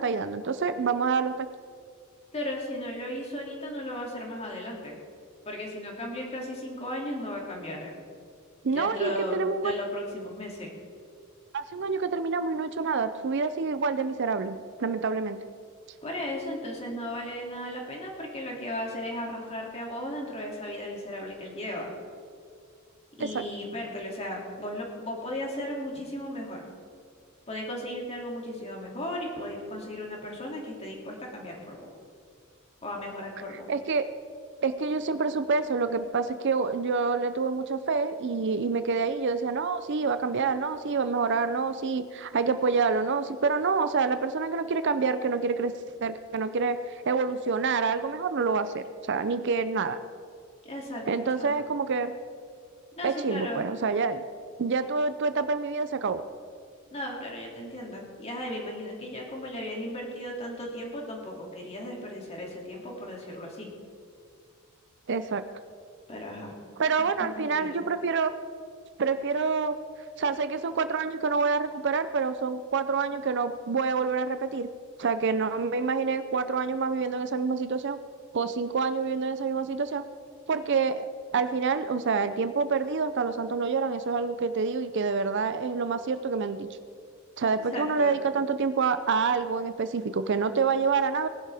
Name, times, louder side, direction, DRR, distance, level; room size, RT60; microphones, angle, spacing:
voice 1, 0.0-1.5 8.6-9.7 11.5-15.4 23.2-23.4 33.7-34.0 34.6-45.7 46.0-50.0 51.1-52.1 53.0-54.2 54.6-56.2 65.1-65.4 66.8-68.3 69.0-69.8 70.2-74.7 75.0-78.0 78.3-80.0 80.5-86.7 87.4-91.3, right 4 dB, 55° right, 11 dB, 0.5 m, -27 dB
voice 2, 2.3-5.0 5.4-8.0 8.7-10.7 16.0-21.9 23.2-26.6 27.5-31.9 32.8-33.7 50.6-51.7 53.0-53.7 56.9-63.7 66.1-66.5 67.0-67.8 87.7-88.2, left 1 dB, 30° left, -1 dB, 2.6 m, -36 dB
19.5 x 11.0 x 3.5 m, 2.2 s
head